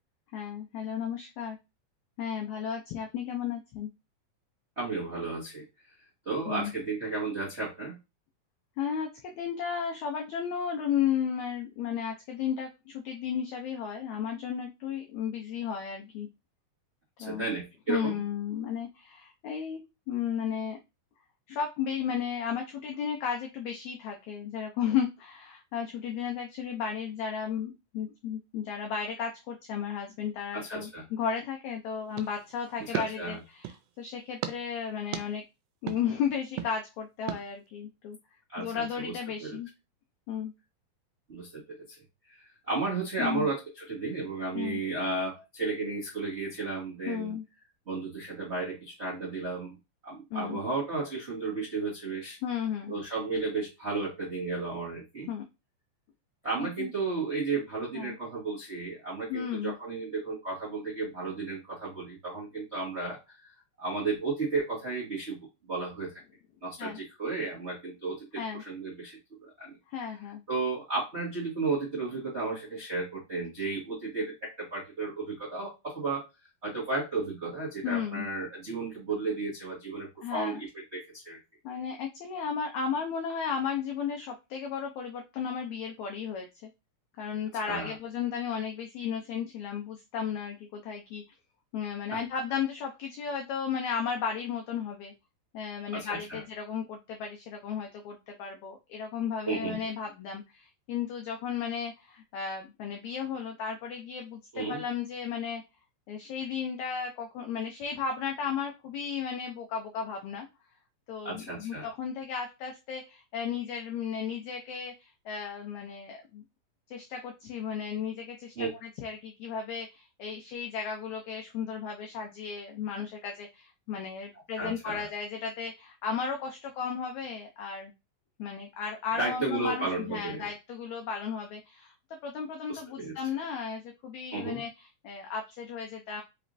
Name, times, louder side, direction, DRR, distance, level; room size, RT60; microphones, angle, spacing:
voice 1, 0.3-1.6 2.2-3.9 6.5-6.7 8.8-16.3 17.2-17.4 17.9-20.8 21.5-35.4 35.8-38.2 38.6-39.7 40.3-40.5 43.2-43.5 44.5-44.8 47.1-47.4 50.3-50.6 52.4-52.9 55.3-55.4 56.6-56.9 57.9-58.2 59.3-59.8 66.8-67.0 68.4-68.6 69.9-70.4 77.8-78.3 80.2-80.6 81.6-86.7 87.2-91.2 91.7-95.1 95.5-105.6 106.1-110.5 111.1-116.4 116.9-127.9 128.4-134.7 135.0-136.2, left 7 dB, 85° left, 2 dB, 1.6 m, -34 dB
voice 2, 4.8-5.6 6.2-8.0 17.2-18.2 30.5-31.0 32.9-33.4 38.5-39.1 39.4-39.6 41.3-41.6 41.9-42.0 42.3-47.3 47.9-49.7 50.0-52.4 52.9-55.3 56.4-63.2 63.8-65.4 65.6-66.1 66.6-69.8 70.5-76.2 76.6-81.4 87.7-87.9 92.1-92.2 95.9-96.4 99.4-99.8 104.5-104.8 111.2-111.9 118.5-118.7 124.6-125.1 129.2-130.5 132.7-133.1 134.3-134.6, right 3 dB, 60° right, -6 dB, 0.6 m, -33 dB
sound 1, 32.1-33.9 34.4-34.6 35.1-35.3 35.9-36.0 36.6-36.7 37.3-37.4, right 12 dB, 90° right, 2.3 m, -37 dB
5.4 x 3.1 x 2.6 m, 0.25 s
omnidirectional pair, 4.1 m